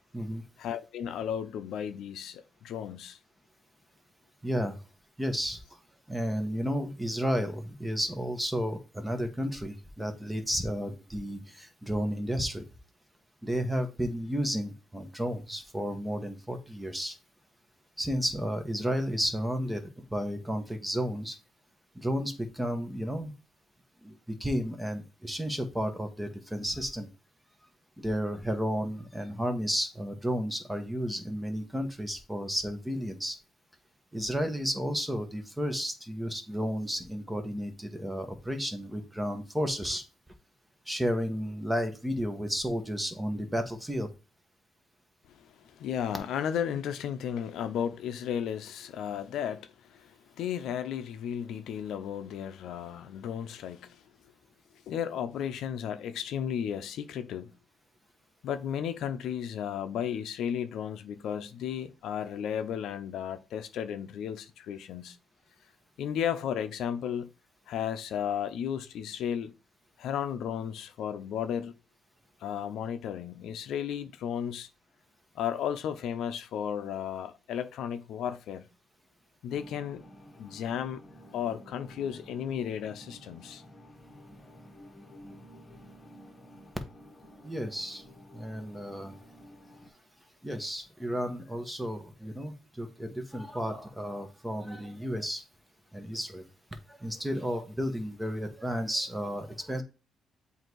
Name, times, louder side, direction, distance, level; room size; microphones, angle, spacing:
voice 1, 0.6-3.2 45.3-54.0 54.9-57.5 58.4-65.2 66.0-67.3 67.7-69.5 70.0-71.7 72.4-74.7 75.3-78.6 79.4-80.0 80.4-81.0 81.3-83.6, left 9 dB, 80° left, 0.6 m, -34 dB
voice 2, 4.4-4.8 5.2-5.8 6.1-12.6 13.4-17.2 18.0-21.4 21.9-23.3 24.0-27.1 28.0-33.4 34.1-40.0 40.9-44.1 87.4-88.0 88.3-89.1 90.4-95.4 95.9-96.5 96.9-99.8, equal, 10° right, 1.4 m, -32 dB
sound 1, 79.5-89.9, equal, 20° left, 1.7 m, -52 dB
7.6 x 2.8 x 4.7 m
cardioid pair, 90°, 0 cm